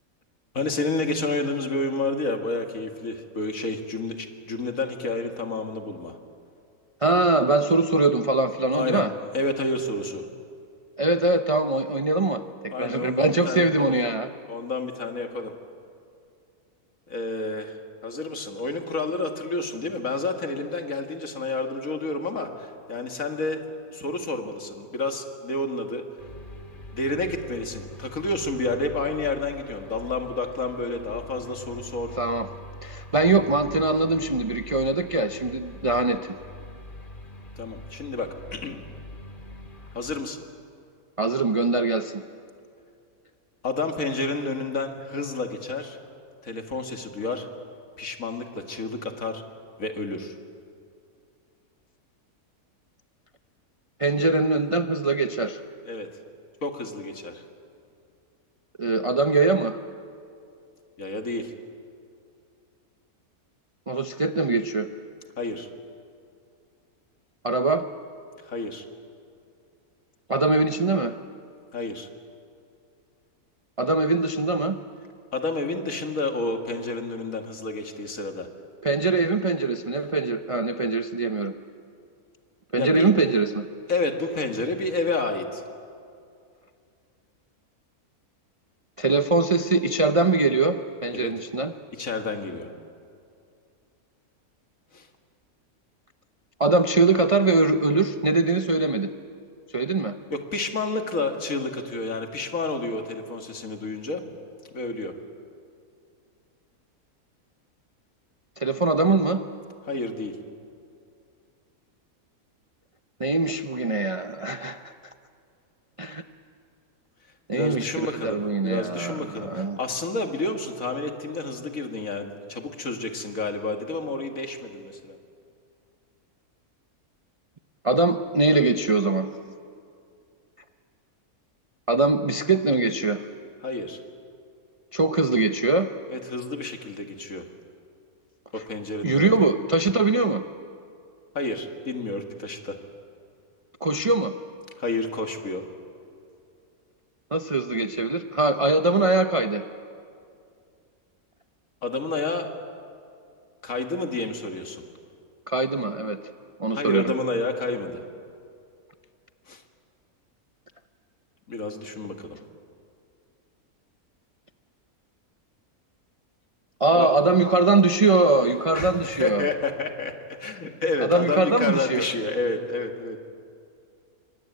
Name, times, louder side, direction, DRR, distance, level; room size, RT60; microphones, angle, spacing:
voice 1, 0.5-6.2 8.7-9.1 9.3-10.3 12.7-14.0 14.5-15.6 17.1-26.1 26.9-32.2 37.6-38.8 39.9-40.4 43.6-46.0 46.4-47.5 48.0-49.4 49.8-50.4 55.9-56.1 56.6-57.4 61.0-61.5 65.4-65.7 68.4-68.8 71.7-72.1 75.3-78.5 82.8-83.1 83.9-85.6 91.1-91.3 92.0-92.7 94.9-95.1 100.3-104.2 104.7-105.1 109.9-110.4 117.5-125.2 133.6-134.0 136.1-137.5 138.5-139.4 141.3-142.8 144.8-145.7 151.8-152.5 153.6-154.8 156.7-158.0 159.5-159.6 161.5-162.4 166.9-167.1 168.7-173.2, left 3 dB, 65° left, 5 dB, 2.4 m, -30 dB
voice 2, 7.0-9.1 11.0-14.3 32.2-32.5 32.8-36.3 41.2-42.2 54.0-55.6 58.8-59.8 63.9-64.9 67.4-67.8 70.3-71.2 73.8-74.8 78.8-81.5 82.7-83.7 89.0-91.7 96.6-99.1 99.7-100.2 108.6-109.4 113.2-114.9 116.0-116.2 117.5-119.8 127.8-129.3 131.9-133.2 134.9-135.9 139.0-140.4 143.8-144.3 147.3-149.6 155.5-156.2 156.6-157.1 166.8-169.5 171.0-172.0, right 3 dB, 35° right, 7 dB, 0.5 m, -22 dB
sound 1, 26.2-40.2, left 1 dB, 35° left, 2.1 m, -44 dB
26.5 x 24.0 x 9.4 m, 2.4 s
omnidirectional pair, 1.6 m